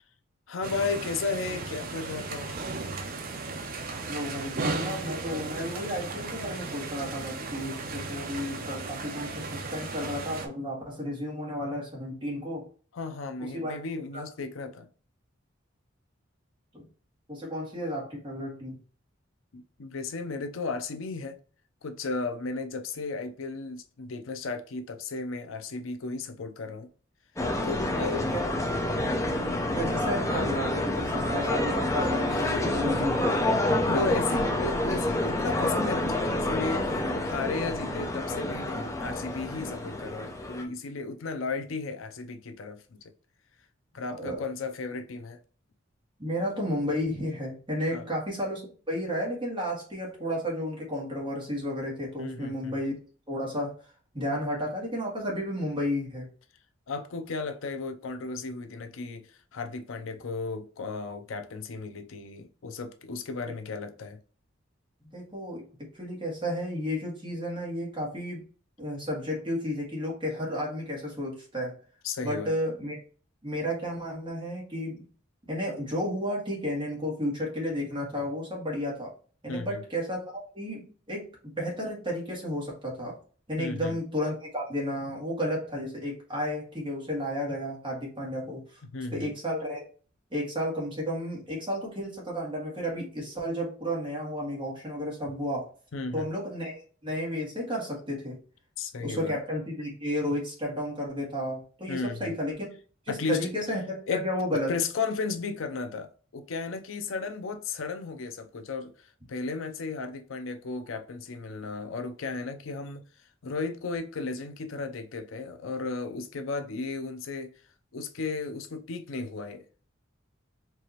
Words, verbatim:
हाँ भाई, कैसा है, क्या कर रहा था? मैं तो मैं वही आईटी के बारे में सोच रहा था बस कि जैसे अभी काफी टाइम से सस्पेंड चल रहा था तो अभी वापस रिज्यूम होने वाला है सेवनटीन को। हाँ हाँ, मैं उसी मैं बारे भी में सोच रहा न्यूज़ था। देख रहा था। तो वैसे कौन सी है आपकी फेवरेट टीम? वैसे मेरे तो आरसीबी है। कुछ अ, मैंने जब से आईपीएल देखना स्टार्ट की तब से मैं आरसीबी को ही सपोर्ट कर रहा हूँ। तो तो क्या आपका जैसा है क्या आरसीबी आरसीबी का आरसीबी का सपोर्टर है क्या आप? हाँ, ऐसे वैसे मतलब पसंद है मुझे आरसीबी। हारे या जीते तब से मैं आरसीबी ही सपोर्ट कर रहा हूँ, तो इसीलिए उतना लॉयल्टी है आरसीबी की तरफ मुझे। और आपका कौन सा फेवरेट टीम है? मेरा तो मुंबई ही है। मैंने हाँ। काफी सालों से मुंबई ही रहा है, लेकिन लास्ट ईयर थोड़ा सा जो उनके कंट्रोवर्सीज वगैरह थे तो हम्म उसमें हम्म हम्म। मुंबई थोड़ा सा ध्यान हटा था, लेकिन वापस अभी भी मुंबई ही है। आपको क्या लगता है, वो कंट्रोवर्सी हुई थी ना कि हार्दिक पांड्या को कैप्टनसी मिली थी, वो सब उसके बारे में क्या लगता है? देखो, एक्चुअली कैसा है ये जो चीज़ है ना, ये काफी सब्जेक्टिव चीज़ है कि लोग कै- हर आदमी कैसे सोचता है। सही बट बात। मे, मेरा क्या मानना है कि इन्हें जो हुआ ठीक है, इन्हें इनको फ्यूचर के लिए देखना था, वो सब बढ़िया था। इन्हें हम्म हम्म बट कैसा था कि एक बेहतर तरीके से हो सकता था। इन्हें हम्म एकदम हम्म तुरंत निकाल देना वो गलत था। जैसे एक आए, ठीक है, उसे लाया गया हार्दिक पांड्या को, उस हम्म पर हम्म एक साल रहे। एक साल कम से कम एक साल तो खेल सकता था अंडर में। फिर अभी इस साल जब पूरा नया हुआ, मेगा ऑक्शन वगैरह सब हुआ, हम्म तो हम हम्म, लोग नए नए वे से कर सकते थे। सही उसको बात। कैप्टनसी देके रोहित स्टेप डाउन कर देता, तो ये सब हम्म सही हम्म था। लेकिन जिस एटलीस्ट तरीके से हैंडल किया गया एक वो गलत। प्रेस कॉन्फ्रेंस भी करना था। वो क्या है ना कि सडन, बहुत सडन हो गया सब कुछ। और पहले मैच से ही हार्दिक पांड्या को कैप्टनसी मिलना, और वो क्या है ना कि हम रोहित को एक लेजेंड की तरह देखते थे, और उसके बाद ये उनसे उसके उसको ठीक नहीं हुआ है।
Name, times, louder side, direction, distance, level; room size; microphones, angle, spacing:
voice 1, 0.5-2.6 12.9-14.9 19.5-21.4 21.8-26.9 27.6-28.3 32.3-33.5 33.9-43.1 43.9-45.4 47.9-48.1 52.2-52.8 56.9-64.2 72.0-72.5 79.5-79.8 83.6-84.0 88.8-89.3 95.9-96.3 98.8-99.4 101.9-102.3 103.1-103.5 104.1-104.3 104.5-117.5 117.9-119.6, left 4 dB, 80° left, 0.6 m, -34 dB
sound 1, 0.6-10.5, right 3 dB, 45° right, 0.7 m, -35 dB
voice 2, 4.1-12.7 13.4-13.8 14.1-14.2 17.3-18.8 28.0-28.4 29.7-33.1 33.8-34.1 44.2-44.4 46.2-53.0 53.3-53.7 54.1-56.3 65.1-68.4 68.8-71.7 72.2-73.0 73.4-75.0 75.5-79.1 79.4-83.2 83.5-88.8 89.1-89.9 90.3-95.7 96.1-98.4 99.0-102.7 103.1-104.7, equal, 25° right, 1.8 m, -32 dB
sound 2, 27.4-40.6, left 1 dB, 15° left, 0.7 m, -28 dB
4.6 x 2.9 x 2.9 m
head